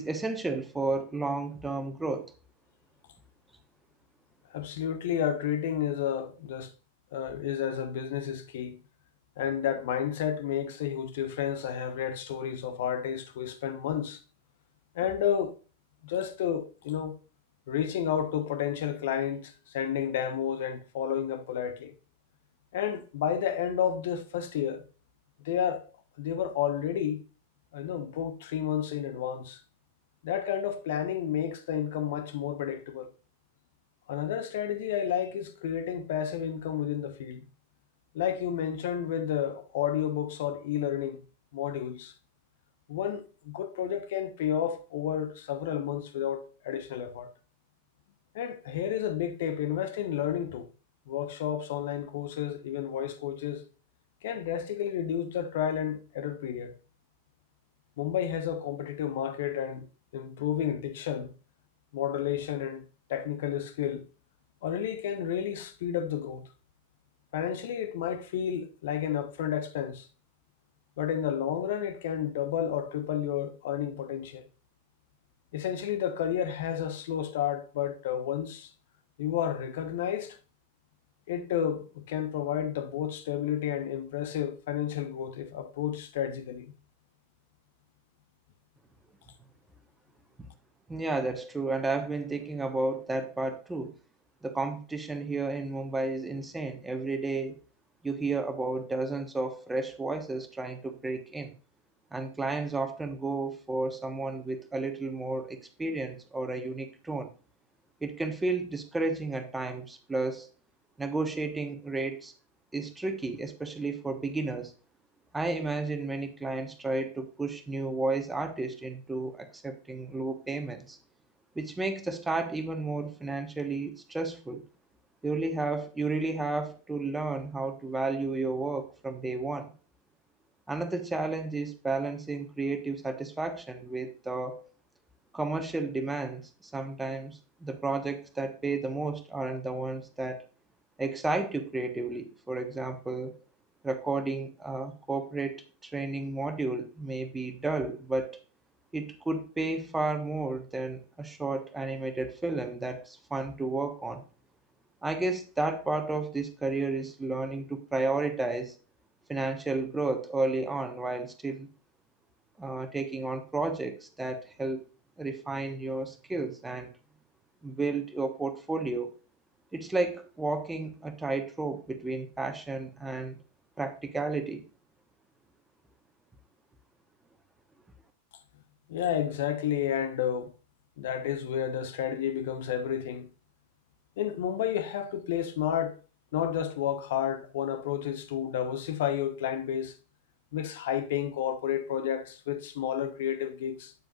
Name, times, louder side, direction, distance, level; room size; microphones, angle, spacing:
voice 1, 0.0-2.2 90.9-94.0 94.4-97.6 98.0-101.5 102.1-107.3 108.0-110.5 111.0-112.3 112.7-114.7 115.3-121.0 121.5-124.6 125.2-129.7 130.7-134.7 135.3-140.5 141.0-143.4 143.8-148.3 148.9-154.2 155.0-158.7 159.3-161.7 162.6-164.8 165.2-166.9 167.6-169.1 169.7-173.4 173.8-174.6, right 3 dB, 10° right, 1.4 m, -32 dB
voice 2, 4.5-6.7 7.1-8.8 9.4-14.2 14.9-15.5 16.0-17.2 17.7-21.9 22.7-24.8 25.4-25.9 26.2-27.2 27.7-29.6 30.2-33.1 34.1-37.4 38.1-41.2 41.5-42.1 42.9-47.3 48.3-50.7 51.1-53.6 54.2-56.7 58.0-59.9 60.1-61.3 61.9-62.8 63.1-64.1 64.6-66.5 67.3-70.1 71.0-74.4 75.5-78.7 79.2-80.4 81.3-86.7 178.9-180.5 181.0-183.3 184.2-186.0 186.3-190.0 190.5-193.9, left 9 dB, 55° left, 1.2 m, -31 dB
9.4 x 7.7 x 2.6 m
figure-of-eight pair, 90°, 0 cm